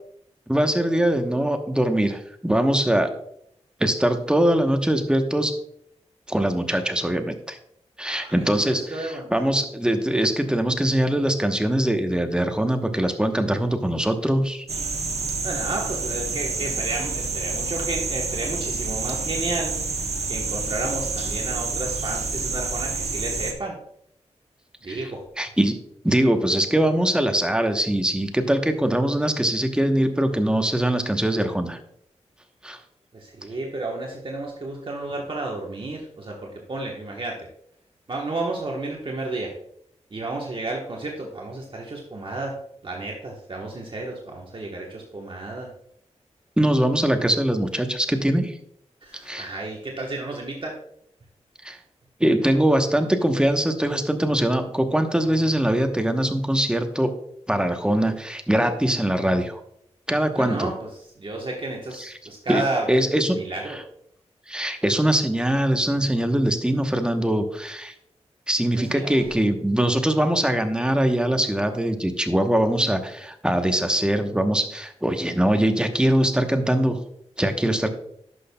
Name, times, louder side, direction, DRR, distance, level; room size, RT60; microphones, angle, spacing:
voice 1, 0.5-3.1 3.8-5.5 6.3-7.6 8.0-14.7 24.9-25.1 25.4-25.7 26.0-31.8 32.6-32.8 46.6-48.5 49.2-49.5 51.6-51.8 52.2-57.1 57.5-59.6 60.1-60.7 62.0-62.1 62.5-62.6 62.9-63.4 63.7-63.8 64.5-67.9 68.5-77.0 77.4-77.9, right 1 dB, 10° right, 6 dB, 0.9 m, -22 dB
voice 2, 8.1-9.5 15.4-19.8 20.3-23.8 24.8-25.2 33.1-37.5 38.1-39.5 40.1-42.5 42.8-45.7 49.0-50.8 60.3-60.9 61.2-62.9 63.3-63.8 68.8-69.3 77.8-77.9, right 2 dB, 45° right, -1 dB, 1.1 m, -32 dB
sound 1, 14.7-23.5, right 4 dB, 65° right, 1.0 m, -28 dB
11.0 x 6.3 x 2.2 m, 0.70 s
cardioid pair, 65°, 12 cm